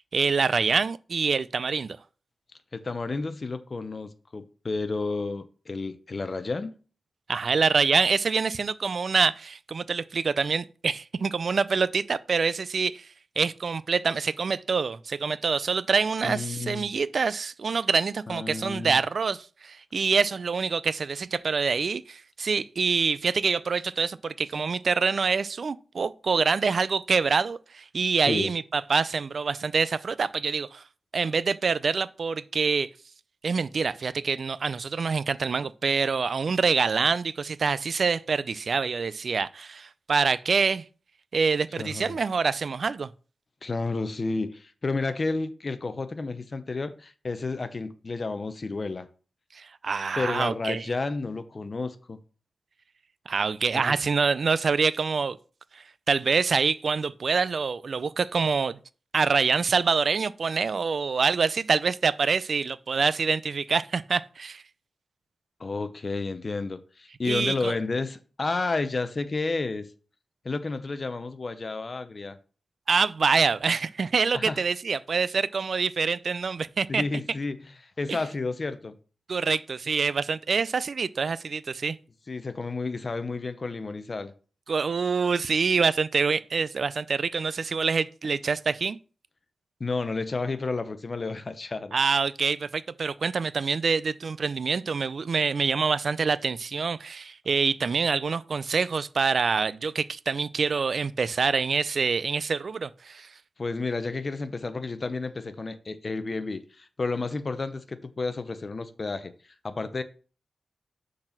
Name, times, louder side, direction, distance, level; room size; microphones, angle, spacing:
voice 1, 0.0-2.0 7.3-13.1 13.4-30.8 31.1-32.9 33.4-40.8 41.3-43.1 49.5-50.9 53.3-55.4 55.7-58.8 59.1-64.6 67.2-67.7 72.9-77.0 78.1-78.2 79.3-82.0 84.7-89.0 91.9-103.3, right 5 dB, 55° right, 0.4 m, -26 dB
voice 2, 2.7-6.7 16.2-16.9 18.3-19.0 28.2-28.5 41.8-42.2 43.6-49.1 50.2-52.2 53.7-53.9 65.6-69.9 70.4-72.4 74.3-74.6 76.9-79.0 82.3-84.3 89.8-91.9 103.6-109.3 109.6-110.0, left 3 dB, 40° left, 0.7 m, -31 dB
6.5 x 4.1 x 5.8 m
wide cardioid pair, 120°, 0 cm